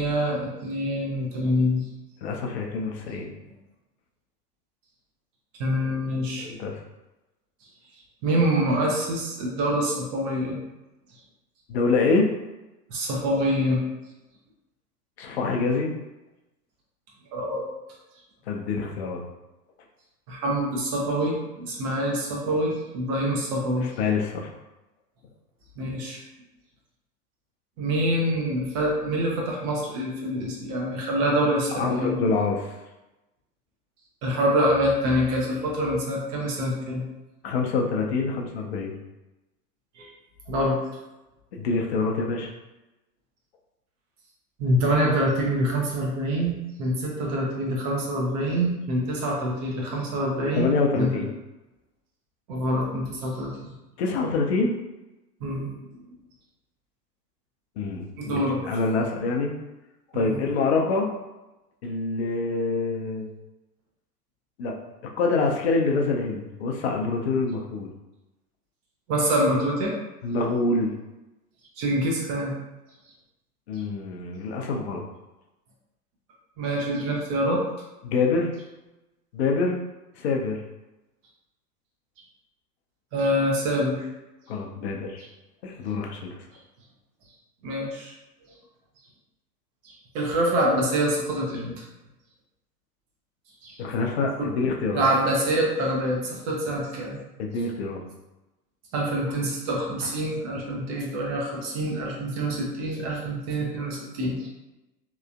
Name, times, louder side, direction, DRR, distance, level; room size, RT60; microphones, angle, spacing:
voice 1, 0.0-1.8 5.6-6.5 8.2-10.6 12.9-13.8 17.3-17.7 20.3-23.9 25.8-26.2 27.8-32.2 34.2-37.0 40.0-40.1 40.5-40.8 44.6-50.7 51.0-51.2 52.5-53.7 55.4-55.7 58.2-58.6 60.1-60.4 69.1-69.9 71.8-72.5 76.6-77.6 83.1-84.1 87.6-88.1 89.8-91.8 93.6-93.8 94.4-94.5 94.9-97.2 98.9-104.5, equal, 25° right, -2 dB, 0.6 m, -25 dB
voice 2, 2.2-3.3 6.4-6.8 11.7-12.3 15.2-15.9 18.5-19.2 23.8-24.5 31.7-32.8 37.4-38.9 41.5-42.5 50.5-51.3 54.0-54.7 57.8-59.5 60.1-61.1 61.8-63.3 64.6-64.8 65.2-67.9 70.2-71.0 73.7-75.0 78.0-78.5 79.3-79.8 80.2-80.6 84.5-85.2 85.6-86.5 93.8-95.1 97.4-98.0, left 3 dB, 45° left, 1 dB, 0.6 m, -26 dB
3.1 x 2.8 x 2.4 m, 1.0 s
figure-of-eight pair, 95°, 48 cm